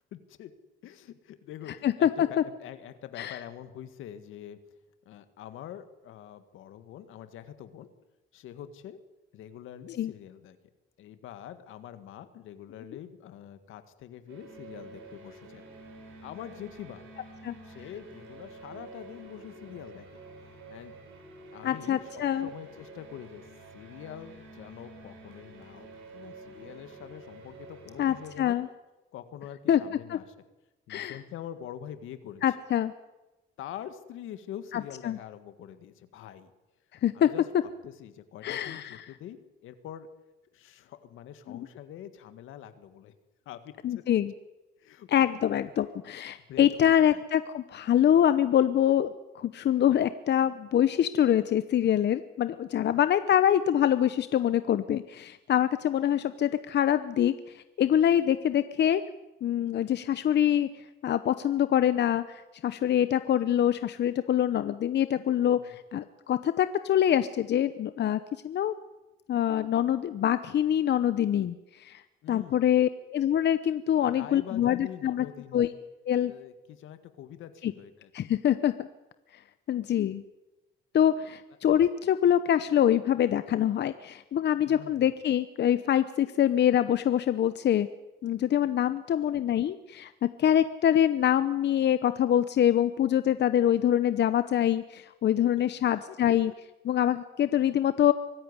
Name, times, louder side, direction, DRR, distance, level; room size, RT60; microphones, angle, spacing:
voice 1, 0.1-0.5 0.8-4.6 5.1-7.9 8.3-9.0 9.3-10.6 11.0-15.6 16.2-17.0 17.6-20.2 20.7-21.0 21.5-23.5 23.7-28.6 29.1-30.3 30.9-32.4 33.6-36.5 37.1-37.5 37.8-40.1 40.5-43.1 43.5-44.0 44.8-45.2 46.5-47.2 52.8-53.0 65.1-65.8 72.2-72.6 74.0-75.8 76.3-78.1 84.6-85.1 89.2-89.3 96.1-96.2, left 10 dB, 85° left, 11 dB, 1.8 m, -45 dB
voice 2, 1.8-2.3 3.2-3.4 10.0-10.1 17.4-17.5 21.6-22.5 28.0-28.7 29.7-29.8 30.1-30.2 30.9-31.2 32.4-32.9 34.7-35.2 37.0-37.3 38.4-39.1 41.5-41.7 43.8-44.3 45.1-59.0 59.4-60.7 61.0-68.7 69.3-72.0 72.3-75.3 75.5-75.7 76.1-76.3 77.6-77.7 78.1-78.9 79.7-80.2 80.9-87.9 88.2-90.1 90.4-96.5 96.8-98.1, left 10 dB, 60° left, 13 dB, 0.9 m, -25 dB
sound 1, 14.3-28.3, right 3 dB, 85° right, 6.6 m, -48 dB
24.0 x 14.5 x 9.7 m, 1.1 s
cardioid pair, 90°, 20 cm